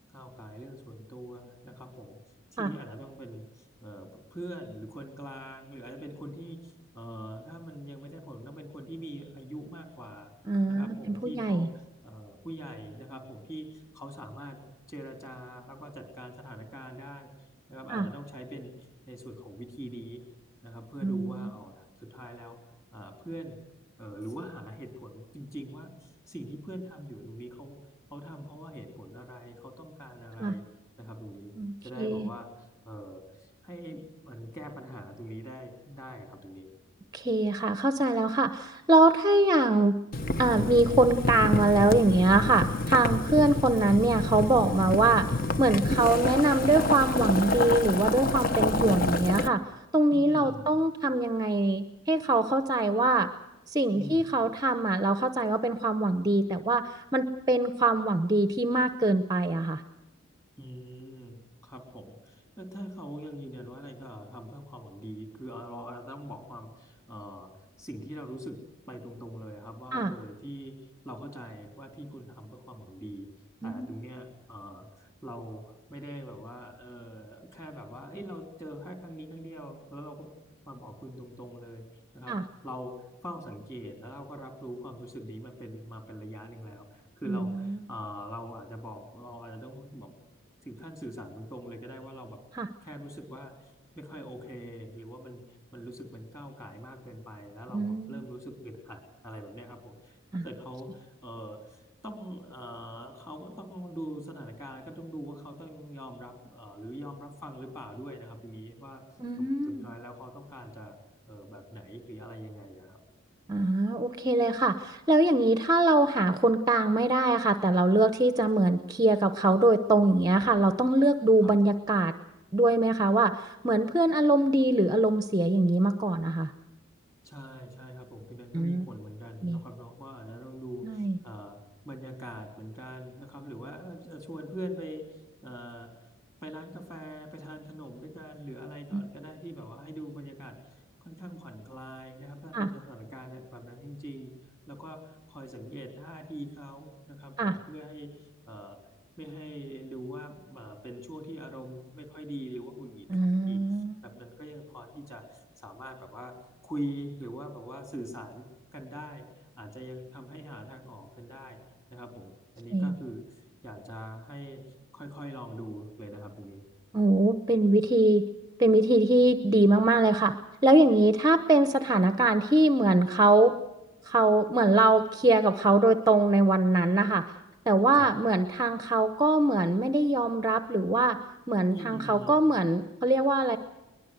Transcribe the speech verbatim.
ก้าวไก่เรื่องส่วนตัวนะครับผมที่อาจจะต้องเป็นเพื่อนหรือคนกลางหรืออาจจะเป็นคนที่ถ้ามันยังไม่ได้ผลต้องเป็นคนที่มีอายุมากกว่านะครับผมที่เขาผู้ใหญ่นะครับผมที่เขาสามารถเจรจาแล้วก็จัดการสถานการณ์ได้นะครับอาจจะต้องใช้เป็นในส่วนของวิธีนี้นะครับเพื่อดูว่าอ๋อสุดท้ายแล้วเพื่อนหรือว่าหาเหตุผลจริงๆว่าสิ่งที่เพื่อนทำอยู่ตรงนี้เขาเขาทำเพราะว่าเหตุผลอะไรเขาต้องการอะไรนะครับตรงนี้จะได้บอกว่าให้มันแก้ปัญหาตรงนี้ได้ได้ครับตรงนี้โอเคค่ะเข้าใจแล้วค่ะแล้วถ้าอย่างมีคนกลางมาแล้วอย่างเงี้ยค่ะทางเพื่อนคนนั้นเนี่ยเขาบอกมาว่าเหมือนเขาแนะนำด้วยความหวังดีหรือว่าด้วยความเป็นห่วงอย่างเงี้ยค่ะตรงนี้เราต้องทำยังไงให้เขาเข้าใจว่าสิ่งที่เขาทำอ่ะเราเข้าใจว่าเป็นความหวังดีแต่ว่ามันเป็นความหวังดีที่มากเกินไปอะค่ะอืมครับผมถ้าเขายังยืนยันว่าอะไรก็ทำเพื่อความหวังดีคือเราอาจจะต้องบอกความสิ่งที่เรารู้สึกไปตรงๆเลยครับว่าเออที่เราเข้าใจว่าที่คุณทำเพื่อความหวังดีแต่ตรงเนี้ยเราไม่ได้แบบว่าเออแค่แบบว่าเฮ้ยเราเจอแค่ครั้งนี้ครั้งเดียวแล้วเราก็มาบอกคุณตรงๆเลยนะครับเราเฝ้าสังเกตแล้วเราก็รับรู้ความรู้สึกนี้มาเป็นมาเป็นระยะหนึ่งแล้วคือเราเราอาจจะบอกเราอาจจะต้องบอกถึงขั้นสื่อสารตรงๆเลยก็ได้ว่าเราแบบแค่รู้สึกว่าไม่ค่อยโอเคหรือว่ามันมันรู้สึกมันก้าวไก่มากเกินไปแล้วเราเริ่มรู้สึกอึดอัดอะไรแบบนี้ครับผมถ้าเกิดเขาเอ่อต้องเอ่อเขาก็ต้องดูสถานการณ์ก็ต้องดูว่าเขาต้องยอมรับเอ่อหรือยอมรับฟังหรือเปล่าด้วยนะครับตรงนี้ว่าสุดท้ายแล้วเขาต้องการจะเอ่อแบบไหนหรืออะไรยังไงนะครับอ่าโอเคเลยค่ะแล้วอย่างนี้ถ้าเราหาคนกลางไม่ได้ค่ะแต่เราเลือกที่จะเหมือนเคลียร์กับเขาโดยตรงอย่างเงี้ยค่ะเราต้องเลือกดูบรรยากาศด้วยไหมคะว่าเหมือนเพื่อนอารมณ์ดีหรืออารมณ์เสียอย่างนี้มาก่อนนะคะใช่ใช่ครับผมคือนั้นก็มีผลเหมือนกันนะครับเนาะว่าอาจจะต้องดูบรรยากาศเหมือนกันนะครับหรือว่าจะชวนเพื่อนไปไปร้านกาแฟไปทานขนมด้วยกันหรืออะไรก่อนก็ได้ที่แบบว่าให้ดูบรรยากาศค่อนข้างผ่อนคลายนะครับถ้าเป็นสถานการณ์แบบนั้นจริงๆแล้วก็คอยสังเกตท่าทีเขานะครับเพื่อให้ไม่ให้ดูว่าเป็นช่วงที่อารมณ์ไม่ค่อยดีหรือว่าหงุดหงิดอีกแบบนั้นก็ยังพอที่จะสามารถแบบว่าคุยหรือว่าแบบว่าสื่อสารกันได้อาจจะยังทำให้หาทางออกกันได้นะครับผมอันนี้ก็คืออยากจะให้ค่อยๆลองดูเลยนะครับตรงนี้โอ้เป็นวิธีเป็นวิธีที่ดีมากๆเลยค่ะแล้วอย่างนี้ถ้าเป็นสถานการณ์ที่เหมือนเขาเขาเหมือนเราเคลียร์กับเขาโดยตรงในวันนั้นนะคะแต่ว่าเหมือนทางเขาก็เหมือนไม่ได้ยอมรับหรือว่าเหมือนทางเขาก็เหมือนเขาเรียกว่าอะไร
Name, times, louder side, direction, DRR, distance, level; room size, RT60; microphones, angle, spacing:
voice 1, 0.1-2.2 2.5-10.3 10.7-11.7 12.0-14.6 14.9-18.7 19.1-20.2 20.6-22.6 22.9-23.6 24.0-27.8 28.1-30.6 31.0-31.5 31.8-36.7 43.3-43.6 50.1-50.8 53.9-54.3 60.6-67.5 67.8-68.6 68.9-73.3 73.6-80.3 80.7-81.9 82.1-82.4 82.6-90.1 90.6-92.4 92.8-95.4 95.7-109.0 109.6-111.0 111.3-113.0 121.4-121.5 127.2-131.6 131.8-136.1 136.4-144.3 144.7-148.8 149.2-156.3 156.6-158.5 158.7-161.6 161.9-164.6 164.9-166.6 177.9-178.1 181.7-182.4, equal, 15° left, 5 dB, 3.7 m, -43 dB
voice 2, 10.5-11.7 17.9-18.1 21.0-21.5 30.4-30.5 31.6-32.3 37.1-40.0 40.4-45.3 45.6-49.6 49.9-53.3 53.7-59.8 69.9-70.1 73.6-73.9 82.3-82.4 87.3-87.8 92.5-92.7 97.7-98.2 100.3-100.4 109.2-109.9 113.5-122.1 122.5-126.5 128.5-128.8 129.4-129.6 130.8-131.2 138.9-139.0 142.5-142.7 147.4-147.5 153.1-154.0 162.7-163.0 166.9-168.3 168.6-170.4 170.6-173.5 174.0-177.2 177.7-181.2 181.5-183.6, right 2 dB, 20° right, 10 dB, 0.8 m, -23 dB
Boiling, 40.1-49.5, left 2 dB, 45° left, 1.1 m, -28 dB
21.5 x 21.0 x 7.9 m, 1.0 s
head